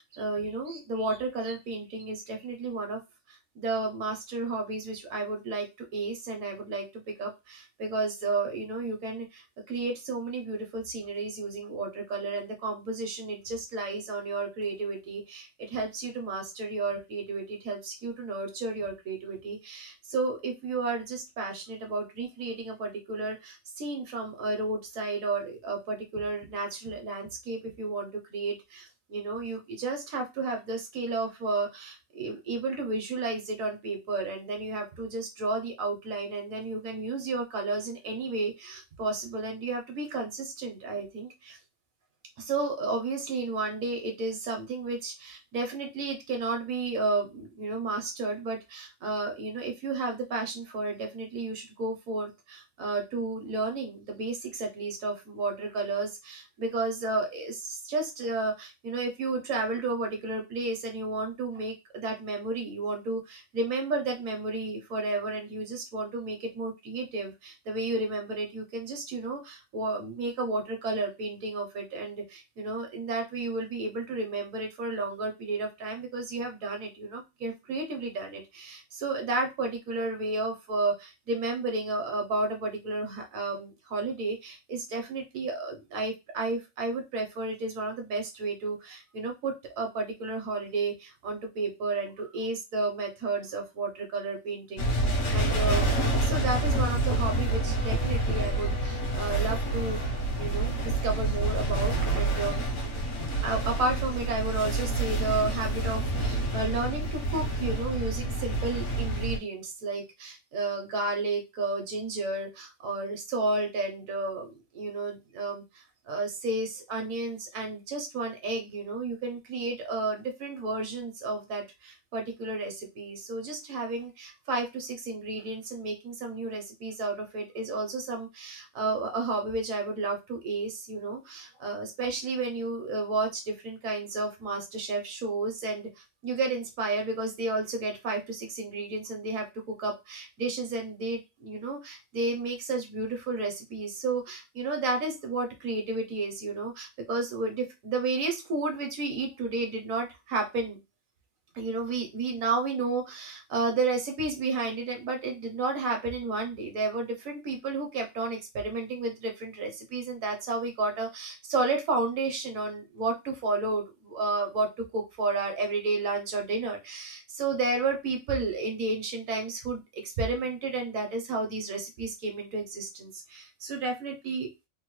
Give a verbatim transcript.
Uh, you know, the watercolor painting is definitely one of the master hobbies which I would like to ace and I would like to pick up, because uh, you know, you can create so many beautiful sceneries using watercolor, and the composition, it just lies on your creativity. It helps you to master your creativity, it helps you to nurture your creativity. So if you are just passionate about recreating a particular scene from a roadside or a particular natural landscape, if you want to create, you know, you just have to have the skill of uh, a- able to visualize it on paper, and then you have to just draw the outline, and then you can use your colors in any way possible, and you have to be consistent, I think. So obviously in one day it is something which definitely it cannot be uh, you know, mastered, but uh, you know, if you have the passion for it, definitely you should go forth uh, to learning the basics at least of watercolors, because uh, it's just uh, you know, if you travel to a particular place and you want to make that memory, you want to remember that memory forever, and you just want to make it more creative the way you remember it, you can just, you know, wa- make a watercolor painting of it, and you know, in that way you will be able to remember it for a longer period of time, because you have done it, you know, you have creatively done it. So that particular way of uh, remembering uh, about a particular ha- um, holiday is definitely uh, I, I I would prefer, it is one of the best way to, you know, put a particular holiday onto paper and to ace the methods of watercolor painting. And uh, so that is one of the hobby which definitely I would uh, love to, you know, discover more about. And um, a- apart from it, I would also say the habit of uh, learning to cook, you know, using simple ingredients like uh, garlic, uh, ginger, or salt, and uh, you know, um, uh, says onions and just one egg. You know, you can create uh, different versions of that particular recipe. So just having five to six ingredients and making some new recipes out of it is also some uh, a hobby which I would love to ace. You know, uh, especially when you uh, watch different kinds of master chef shows, and you get inspired because they also get five to six ingredients and they have to cook up dishes, and they, you know, they make such beautiful recipes. So you know, that is what creativity is, you know, because with dif- the various food which we eat today did not happen, you know, we we now we know uh, the recipes behind it, and- but it did not happen in one day. There were different people who kept on experimenting with different recipes, and that's how we got a solid foundation on what to follow, uh, what to cook for our everyday lunch or dinner. So there were people in the ancient times who experimented, and that is how these recipes came into existence. So definitely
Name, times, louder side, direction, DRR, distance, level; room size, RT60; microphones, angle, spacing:
voice 1, 0.1-3.0 3.6-5.7 5.9-6.8 7.2-9.4 9.7-41.6 42.4-95.9 96.3-100.0 100.4-100.7 101.0-102.6 103.4-115.6 116.1-135.9 136.2-150.8 151.6-174.5, right 3 dB, 75° right, 4 dB, 1.2 m, -32 dB
sound 1, 94.8-109.4, right 2 dB, 70° left, 1.4 m, -28 dB
3.5 x 2.1 x 3.0 m, 0.23 s
omnidirectional pair, 1.4 m